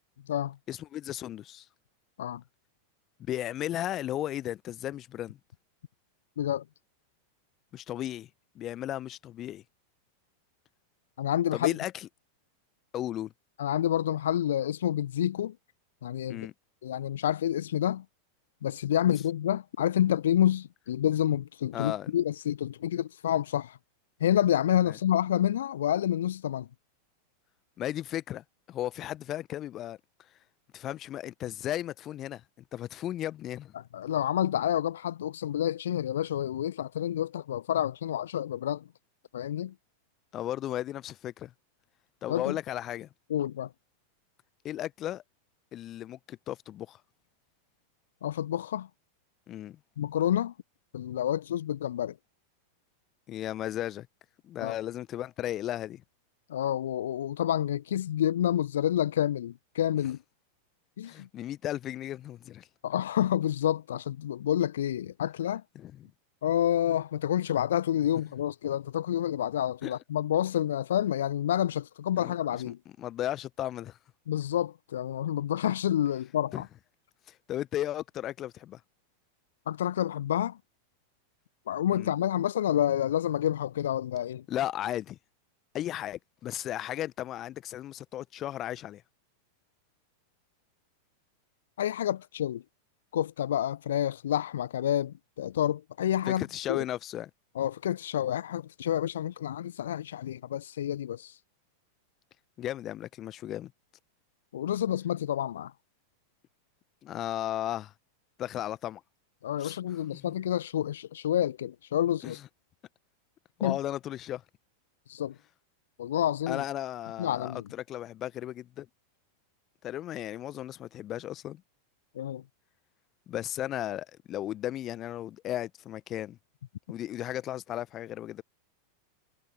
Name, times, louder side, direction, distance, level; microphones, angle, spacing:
voice 1, 0.7-1.7 3.3-5.4 7.7-8.3 8.5-9.6 11.5-11.9 12.9-13.3 16.3-16.5 21.7-22.1 24.9-25.0 27.8-30.0 30.7-32.4 32.7-33.7 40.3-41.5 42.2-43.1 44.6-45.2 45.7-47.0 49.5-49.8 53.3-54.1 54.4-56.0 61.0-62.7 65.7-66.1 69.8-69.9 72.1-72.4 72.6-74.0 76.5-76.6 77.5-78.8 81.9-82.1 84.5-85.2 85.7-89.0 96.3-97.3 102.6-103.7 107.0-107.9 108.4-109.0 109.6-110.3 112.2-112.4 113.6-114.4 116.5-118.9 119.8-121.6 123.3-126.4 126.9-128.4, left 12 dB, 30° left, 1.0 m, -35 dB
voice 2, 11.2-11.8 13.6-15.6 16.0-16.5 16.8-18.0 18.6-23.8 24.2-26.7 33.9-38.8 39.3-39.7 42.3-42.6 43.3-43.7 48.2-48.9 50.0-50.5 50.9-52.1 54.6-54.7 56.5-60.2 61.0-61.3 62.8-65.6 66.4-72.8 74.3-76.6 79.7-80.6 81.7-84.4 91.8-92.6 93.1-96.8 97.5-101.3 104.5-105.7 109.4-112.4 113.6-113.8 115.1-115.3 116.0-116.6 117.2-117.6 122.1-122.4, left 11 dB, 60° left, 0.8 m, -28 dB
figure-of-eight pair, 90°, 0 cm